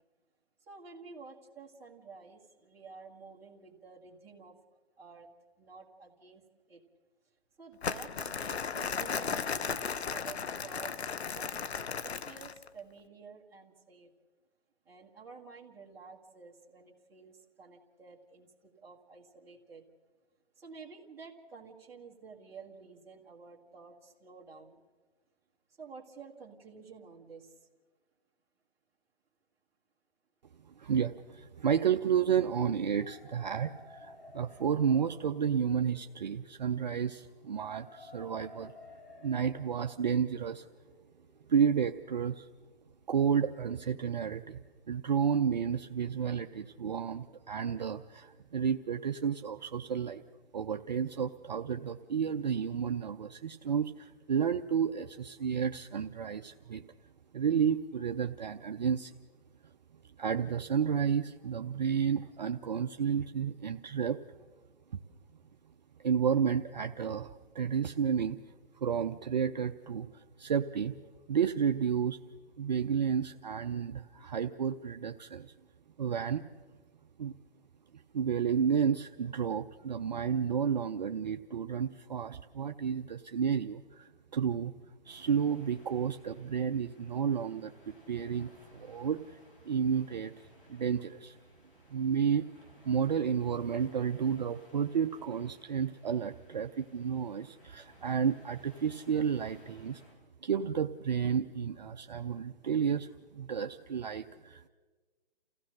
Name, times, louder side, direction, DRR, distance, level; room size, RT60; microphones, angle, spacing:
voice 1, 0.7-5.3 5.6-6.8 7.6-11.6 12.0-14.1 14.8-19.8 20.5-24.8 25.8-27.6, right 5 dB, 10° right, -4 dB, 1.6 m, -51 dB
Crumpling crinkling, 7.8-12.7, left 6 dB, 80° left, 1.0 m, -35 dB
voice 2, 30.8-38.7 39.2-40.7 41.5-42.5 43.1-50.2 50.5-56.8 57.3-59.2 60.2-64.2 64.9-65.0 66.0-68.5 68.8-70.9 71.3-72.2 72.6-75.5 76.0-76.4 77.2-77.3 77.9-84.7 85.1-89.4 89.6-90.3 90.7-91.4 91.9-92.4 92.8-100.0 100.4-104.7, right 7 dB, 40° right, 6 dB, 0.6 m, -31 dB
sound 1, 32.7-42.6, left 2 dB, 20° left, 4.9 m, -56 dB
Rough Baltic Sea, 85.0-100.1, left 1 dB, 55° left, 7.1 m, -61 dB
28.5 x 16.0 x 6.5 m, 1.4 s
hypercardioid pair, 160°, 32 cm